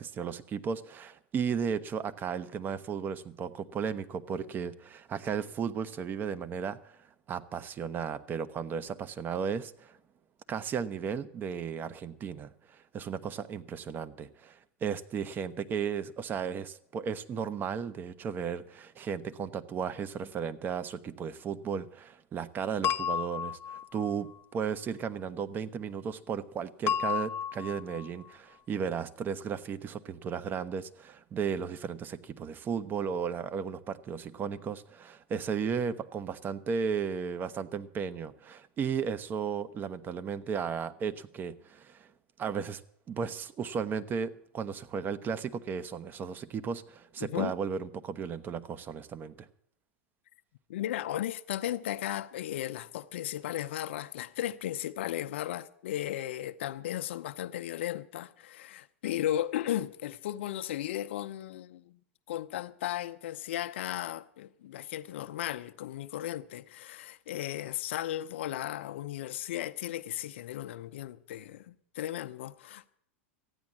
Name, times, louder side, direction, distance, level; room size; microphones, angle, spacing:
voice 1, 0.0-7.0 7.3-10.0 10.5-42.1 42.4-42.8 43.1-49.5, right 7 dB, 30° right, 0.8 m, -35 dB
sound 1, 22.8-24.1 26.9-28.1, left 8 dB, 35° left, 0.7 m, -32 dB
voice 2, 50.7-62.0 62.3-72.9, left 12 dB, 70° left, 0.7 m, -35 dB
14.0 x 9.6 x 7.3 m
hypercardioid pair, 100°, 7 cm